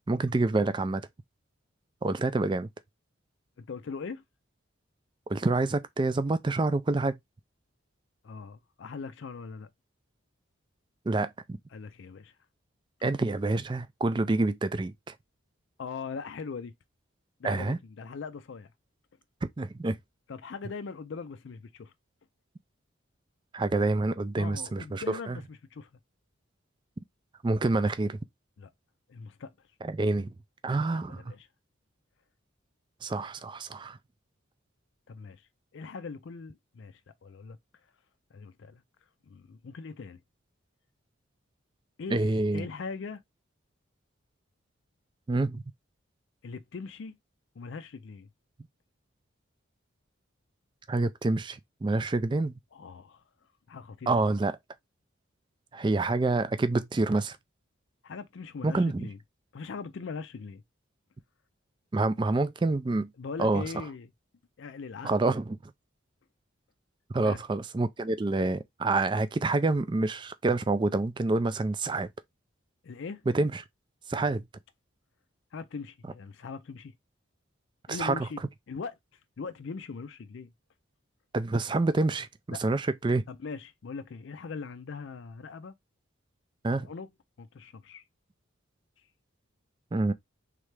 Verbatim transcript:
ممكن تيجي في بالك عامة. لو قلتها تبقى جامد. انت قلت له ايه؟ قلت له عايزك تظبط شعري وكل حاجة. اه، احلك شهر ولا لا؟ لا. قال لك ايه يا باشا؟ قال لي يا باشا كله بيجي بالتدريج. اه لا، حلوه دي. ده اه. ممكن، ده الحلاق ده صايع. طب حاجه دايما قدامك بس مش بتشوفها. حاجة دايما قدامي بس اه مش قدامك بشوفها. بس مش بتشوفها. ممكن مناخيري. لا، المستقبل. عيني. المستقبل يا اه. باشا. صح صح صح. طب ماشي، ايه الحاجه اللي كل ماشي، لا ولا اقول لك. انا قلتها لك. مم، ممكن ايه تاني؟ ايه ايه ايه. الحاجه مم. اللي بتمشي وملهاش رجلين؟ حاجة بتمشي ملهاش رجلين. اه، حاجه خطيره اه دي. لا. هي حاجة أكيد بتطير مثلا. حاجه بتمشي وملهاش ممكن. رجلين. مفيش حاجه بتطير ملهاش رجلين. ما ما ممكن. بقول لك اه صح. ايه، اعقل العقل. خلاص. خلاص ها. خلاص ممكن ال ع- أكيد حاجة مش كده مش موجودة. ممكن نقول مثلا السحاب. الايه؟ بتمشي. السحاب. حاجه بتمشي يعني السحابه بتمشي. ايه اللي بيمشي؟ بتتحرك. الوقت. الوقت بيمشي وملوش رجلين. طب بس السحاب بتمشي لا. بس ملهاش رجلين. طب ماشي، بقول لك ايه، ايه الحاجه اللي عندها رقبه ها. وعنق وما بتشربش؟ مم.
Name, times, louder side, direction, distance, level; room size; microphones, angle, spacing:
voice 1, 0.1-1.0 2.0-2.7 5.3-7.2 11.1-11.6 13.0-15.1 17.4-17.8 19.6-20.0 23.5-25.4 27.4-28.2 29.8-30.3 30.6-31.3 33.0-34.0 42.1-42.7 45.3-45.6 50.9-52.5 54.1-54.6 55.7-57.4 58.6-59.1 61.9-63.1 63.4-63.6 65.0-65.6 67.1-72.1 73.3-73.6 74.1-74.4 77.9-78.3 81.3-83.3 86.6-86.9 89.9-90.1, right 2 dB, 25° right, 0.3 m, -27 dB
voice 2, 3.6-4.2 8.2-9.7 11.7-12.3 15.8-16.7 17.4-18.7 20.3-21.9 24.4-25.9 28.6-28.7 29.1-29.5 30.7-31.5 35.1-35.5 35.7-37.6 38.3-38.8 39.2-40.2 42.0-42.2 42.5-43.2 46.4-47.2 47.6-48.3 52.7-53.2 53.7-54.1 58.0-59.2 59.5-60.6 63.2-64.1 64.6-65.1 67.2-67.4 72.8-73.3 74.2-74.3 75.5-77.0 77.9-78.4 78.7-79.0 79.4-80.5 82.5-82.6 83.3-85.7 86.7-87.1 87.4-88.0, left 5 dB, 60° left, 0.4 m, -40 dB
3.7 x 3.2 x 3.2 m
head